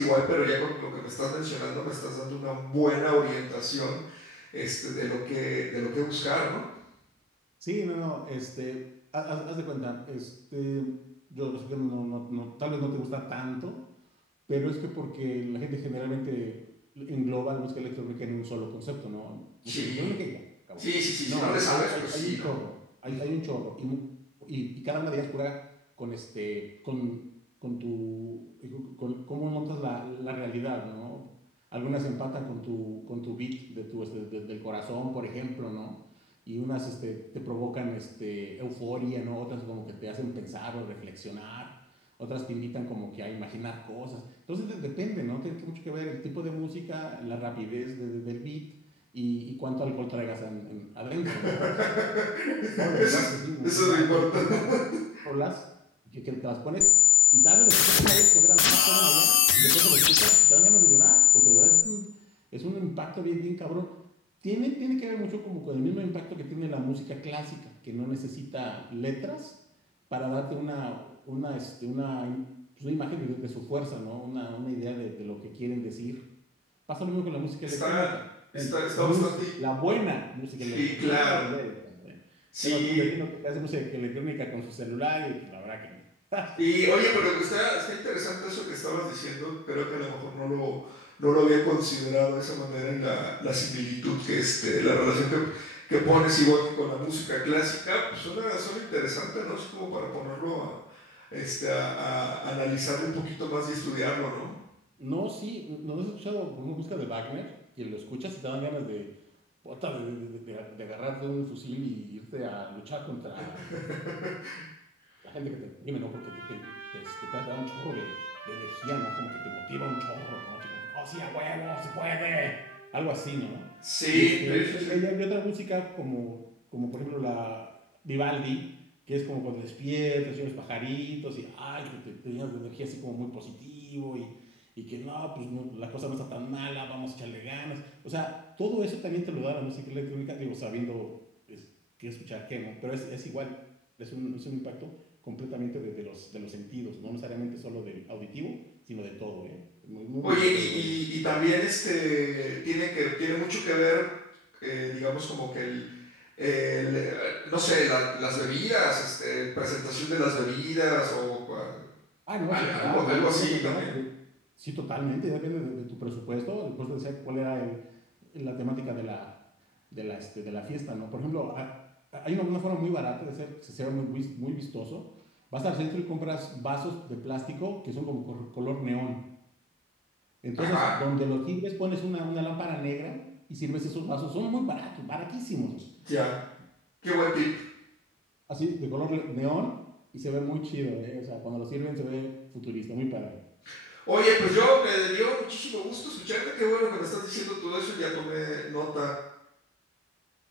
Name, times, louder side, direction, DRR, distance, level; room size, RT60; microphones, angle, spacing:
voice 1, 0.0-6.6 19.6-20.1 20.8-22.5 23.1-23.2 51.8-53.2 53.6-54.4 54.7-54.8 55.1-55.2 77.6-78.1 78.5-79.5 80.6-81.5 82.5-83.1 86.6-104.6 113.5-113.9 114.4-114.6 123.8-125.0 150.2-154.1 154.6-161.9 162.5-163.9 180.7-180.9 186.1-186.3 187.0-187.5 193.6-199.1, equal, 55° left, -9 dB, 1.9 m, -28 dB
voice 2, 7.6-8.8 9.1-11.0 11.3-13.8 14.5-20.4 20.7-20.8 21.2-22.8 23.0-24.0 24.4-25.5 26.0-27.2 27.6-31.3 31.7-36.0 36.5-41.7 42.2-44.2 44.5-48.6 49.1-51.9 52.8-54.7 55.2-55.6 56.1-56.9 57.3-62.1 62.5-63.9 64.4-69.5 70.1-72.4 72.8-76.2 76.9-78.1 78.5-78.7 79.0-82.2 82.6-86.0 86.3-86.5 105.0-107.5 107.8-109.1 109.6-113.8 115.2-118.1 118.5-122.5 122.9-123.7 124.1-126.4 126.7-127.7 128.0-128.6 129.1-134.3 134.8-137.8 138.0-138.3 138.6-141.1 141.5-141.6 142.0-143.5 144.0-144.9 145.3-148.6 148.9-150.9 162.3-164.1 164.6-167.8 168.3-169.3 169.9-171.7 172.1-175.0 175.5-179.2 180.4-185.8 188.5-189.7 190.1-193.4, right 1 dB, 30° right, 1 dB, 1.0 m, -34 dB
key to the dimension next door, 56.8-61.8, left 11 dB, 80° left, 0.5 m, -19 dB
Trumpet, 116.1-124.3, right 4 dB, 80° right, 1.6 m, -41 dB
6.2 x 5.9 x 3.9 m, 0.77 s
head